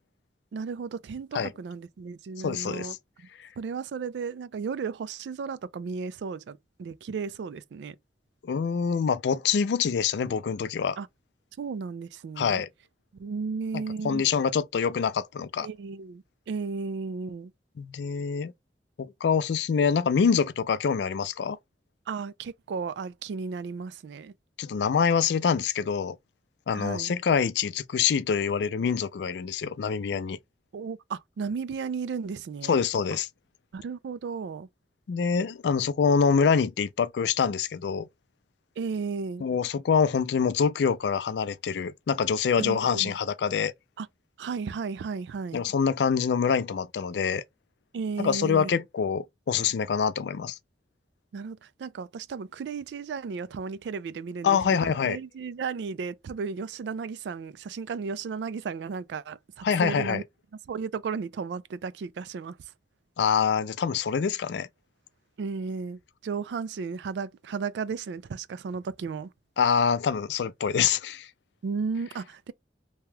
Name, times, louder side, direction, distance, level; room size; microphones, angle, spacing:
voice 1, 0.5-3.0 3.6-8.0 11.0-11.1 11.6-12.6 13.2-14.2 15.6-17.5 22.1-24.3 26.7-27.1 30.7-32.8 33.7-34.7 38.8-39.5 42.6-43.2 44.0-44.1 44.4-45.6 47.9-48.7 51.3-60.2 60.7-62.6 65.4-69.3 71.6-72.5, right 5 dB, 80° right, 0.3 m, -34 dB
voice 2, 2.4-3.0 3.4-3.5 8.4-11.0 12.4-12.7 13.7-15.7 17.8-18.5 19.0-21.6 24.6-26.2 26.7-30.4 32.7-33.3 35.1-38.1 39.4-43.7 45.5-47.4 48.2-50.6 54.4-55.2 59.6-60.2 63.2-64.7 69.6-71.3, left 6 dB, 80° left, 0.4 m, -25 dB
2.8 x 2.3 x 3.1 m
head